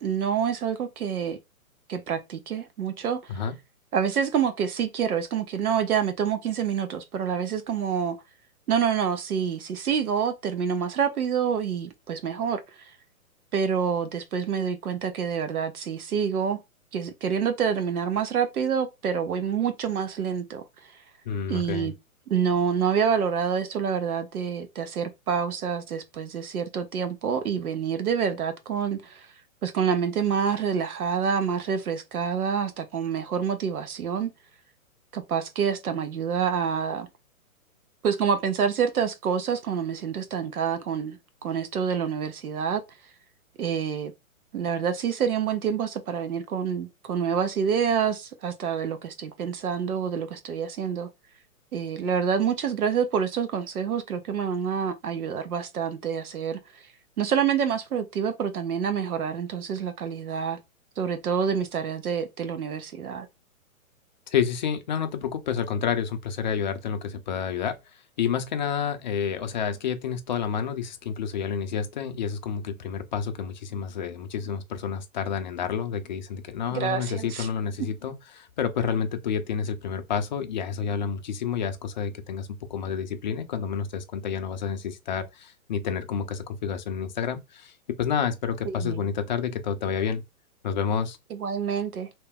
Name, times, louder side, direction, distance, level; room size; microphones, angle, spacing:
voice 1, 0.0-1.4 1.9-3.3 3.9-8.2 8.7-12.6 13.5-16.6 16.9-20.6 21.5-21.9 22.3-29.3 29.6-34.3 35.1-37.1 38.0-42.8 43.6-44.1 44.5-51.1 51.7-56.6 57.2-60.6 61.0-63.3 76.7-77.5 88.6-89.1 91.3-92.1, right 7 dB, 80° right, 1.1 m, -27 dB
voice 2, 21.3-21.9 64.3-67.8 68.2-90.2 90.6-91.2, left 7 dB, 35° left, 0.5 m, -29 dB
3.3 x 2.7 x 3.5 m
hypercardioid pair, 150°, 43 cm